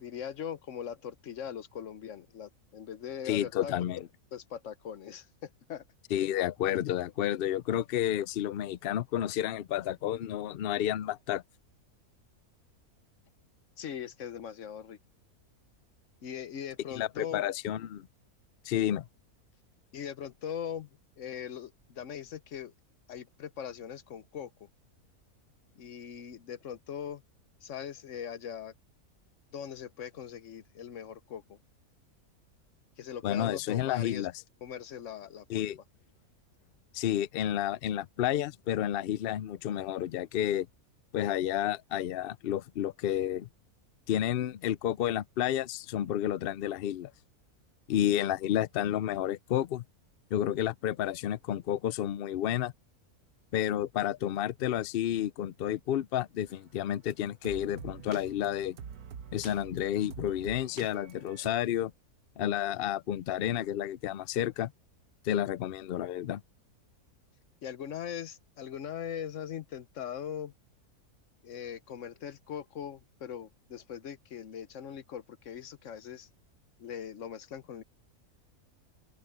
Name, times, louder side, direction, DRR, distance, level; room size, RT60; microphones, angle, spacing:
voice 1, 0.0-3.7 4.3-5.8 13.8-15.0 16.2-17.4 19.9-22.7 23.1-24.7 25.8-27.2 27.6-28.7 29.5-31.6 33.0-34.3 34.6-35.7 67.6-70.5 71.4-76.3 76.8-77.8, left 8 dB, 60° left, 1.2 m, -41 dB
voice 2, 3.3-4.1 6.1-11.4 17.0-18.1 18.6-19.0 33.2-34.3 35.5-35.8 36.9-40.7 41.1-43.5 44.1-47.1 47.9-49.8 50.3-52.7 53.5-58.8 59.3-61.9 62.4-64.7 65.2-66.4, left 11 dB, 80° left, 0.5 m, -31 dB
sound 1, 56.5-56.6 57.1-57.2 57.4-61.5, right 7 dB, 75° right, 1.5 m, -46 dB
open air
omnidirectional pair, 1.6 m